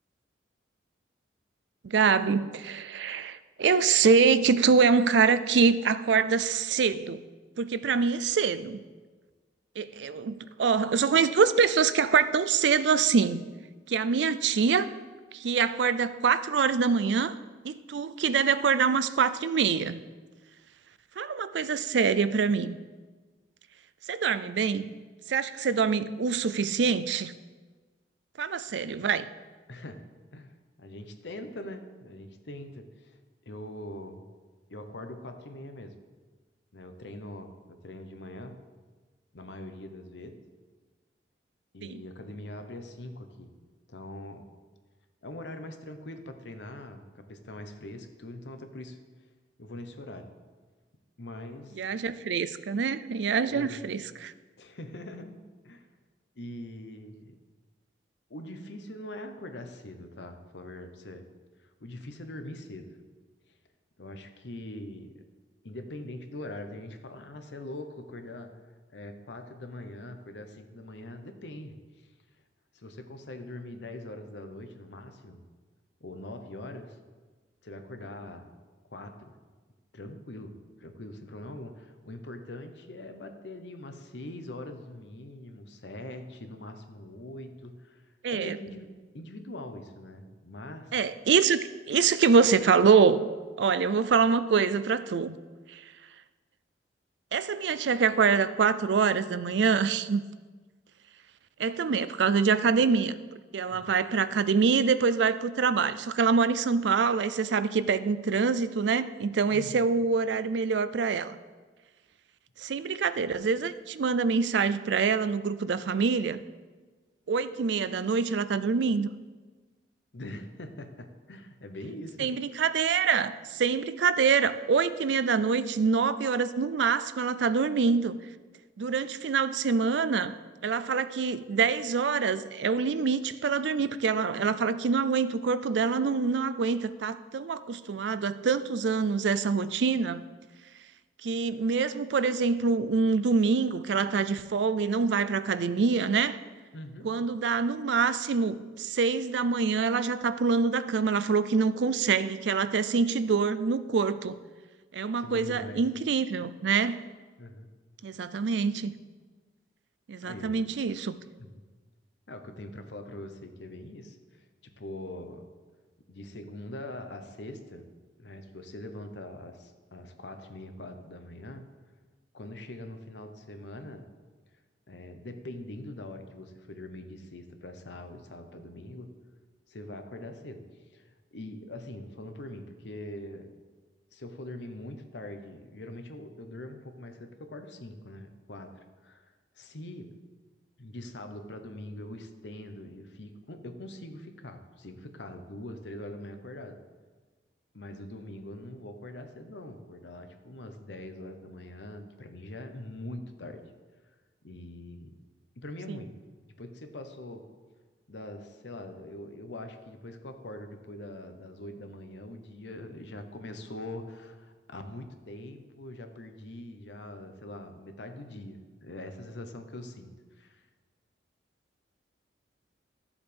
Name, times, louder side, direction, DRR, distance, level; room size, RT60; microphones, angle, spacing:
voice 1, 1.8-7.2 7.6-8.8 9.8-13.5 13.9-14.9 15.3-17.4 17.6-20.0 21.2-22.8 24.1-24.9 25.3-27.3 28.4-29.3 41.8-42.0 51.8-54.3 88.2-88.6 90.9-91.6 91.9-93.3 93.6-95.4 95.7-95.8 97.3-100.2 101.6-103.1 103.5-111.4 112.6-116.4 117.3-119.1 122.2-128.2 128.8-130.3 130.6-140.2 141.2-146.4 147.0-154.4 154.9-157.0 158.0-158.9 160.1-161.1 205.9-206.0, right 5 dB, 90° right, 14 dB, 0.4 m, -25 dB
voice 2, 29.7-30.0 30.3-33.1 33.5-34.3 34.7-35.9 36.7-38.6 39.3-40.4 41.7-43.5 43.9-44.5 45.2-49.0 49.6-50.3 51.2-51.8 53.5-53.8 54.6-55.9 56.4-57.4 58.3-61.2 61.6-63.0 64.0-65.2 65.6-71.8 72.7-75.4 76.0-77.0 77.6-78.5 78.9-79.3 79.9-88.0 88.3-90.9 103.7-103.9 109.5-109.8 120.1-122.3 146.7-147.1 155.2-155.9 157.4-157.7 160.2-160.7 161.4-161.6 162.3-165.5 166.1-167.9 168.2-171.6 172.3-174.1 174.9-179.1 179.7-183.5 184.1-190.2 190.8-196.8 197.7-203.7 204.4-205.1 205.6-207.6 208.1-220.7, left 1 dB, 85° left, 7 dB, 0.9 m, -43 dB
13.5 x 7.2 x 3.4 m, 1.3 s
head